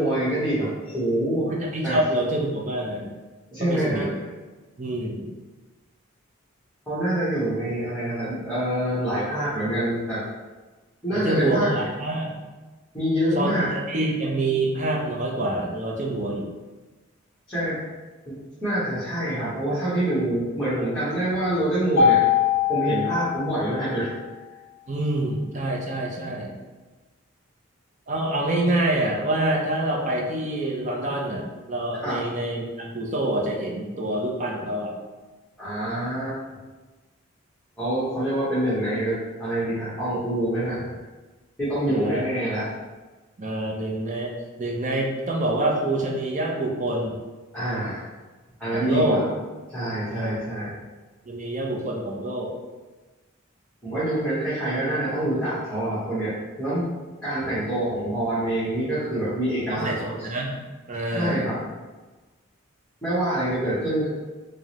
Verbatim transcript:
มวยก็ดีแบบโอ้โหพี่ตั๊กนี่แฟนชอบโรเจอร์ดิโกเมอร์นะแล้วก็ใช่ไหมเมสันมาอืมเขาน่าจะอยู่ในอะไรนะเอ่อหลายภาคเหมือนกันแต่น่าจะเป็นภาคโรเจอร์มัวก็หลายภาคมีเยอะชอนมาก แคทตี้ยังมีภาคน้อยกว่าโรเจอร์มัวอีกใช่น่าจะใช่ครับเพราะว่าเท่าที่ดูเหมือนผมจำได้ว่าโรเจอร์มัวร์เนี่ยผมเห็นภาพเขาบ่อยมากเลยอืมใช่ใช่ใช่เอาเอาง่ายๆอ่ะว่าถ้าเราไปที่ลอนดอนอ่ะเราในในครับอากูโซจะเห็นตัวรูปปั้นเขาอะอ่าเขาเขาเรียกว่าเป็นหนึ่งในอะไรดีนะตองอูไหมฮะที่ต้องอยู่ใช่แน่ๆละเอ่อหนึ่งในหนึ่งในต้องบอกว่าปูชนียบุคคลอ่าอันของโลกนั้นดีกว่าใช่ใช่ใช่ชนียบุคคลของโลกผมว่ายุคนั้นใครๆก็น่าจะต้องรู้จักเขาอะคนเนี้ยแล้วการแต่งตัวของพรเองนี่ก็คือแบบมีเอกต้องใส่ลักษณ์สดนะเออใช่ครับไม่ว่าอะไรจะเกิดขึ้น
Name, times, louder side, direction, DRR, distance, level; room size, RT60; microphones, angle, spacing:
voice 1, 0.0-1.5 1.8-2.0 3.5-4.1 6.9-10.2 11.0-11.7 12.9-13.7 17.5-17.8 18.2-22.2 22.7-24.1 32.0-32.2 35.6-36.4 37.8-41.0 41.6-42.7 47.5-48.1 48.6-49.3 49.7-50.7 53.8-56.9 57.2-59.9 61.1-61.6 63.0-64.1, right 1 dB, 5° left, -14 dB, 1.0 m, -26 dB
voice 2, 1.5-3.1 3.6-4.1 4.8-5.3 11.1-12.4 13.4-16.5 24.9-26.5 28.1-35.0 41.9-42.2 43.4-44.3 44.6-47.2 48.7-49.2 50.1-50.4 51.3-52.5 59.7-60.5 60.9-61.5, right 1 dB, 35° right, -1 dB, 0.5 m, -26 dB
Mallet percussion, 22.0-24.2, left 7 dB, 55° left, 0.4 m, -22 dB
4.6 x 2.0 x 2.9 m, 1.2 s
head